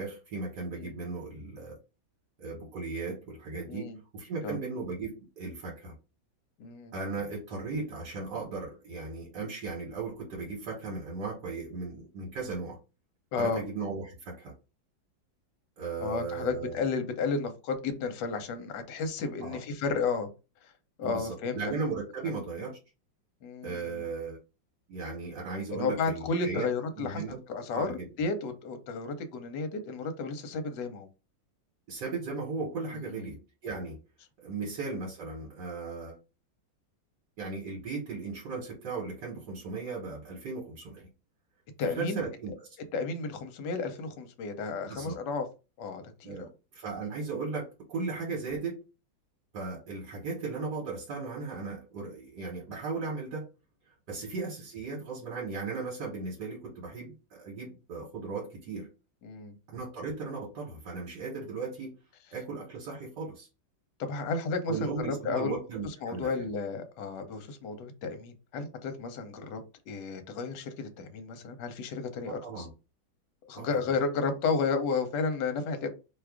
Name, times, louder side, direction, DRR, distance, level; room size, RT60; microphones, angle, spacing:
voice 1, 0.0-1.8 2.4-5.9 6.9-12.8 13.4-14.5 15.8-16.8 19.4-19.6 21.0-22.8 23.6-24.4 24.9-26.7 27.0-27.4 27.7-28.1 31.9-34.0 34.4-36.2 37.4-41.1 41.8-42.5 44.8-45.2 46.2-48.8 49.5-53.5 54.1-58.9 59.7-61.9 62.3-63.5 64.7-66.5 72.3-72.7 73.5-73.7, right 4 dB, 65° right, -1 dB, 1.5 m, -36 dB
voice 2, 3.7-4.0 4.4-4.6 6.6-6.9 13.3-13.6 16.0-20.3 20.6-20.7 21.0-21.6 23.4-24.1 25.7-27.2 27.5-31.1 32.9-33.4 41.8-42.2 42.9-45.4 45.8-46.5 54.1-54.3 59.2-59.6 64.0-65.5 66.0-69.6 69.9-72.7 73.4-75.9, left 4 dB, 70° left, 8 dB, 1.2 m, -32 dB
3.1 x 2.3 x 3.5 m, 0.30 s
omnidirectional pair, 2.1 m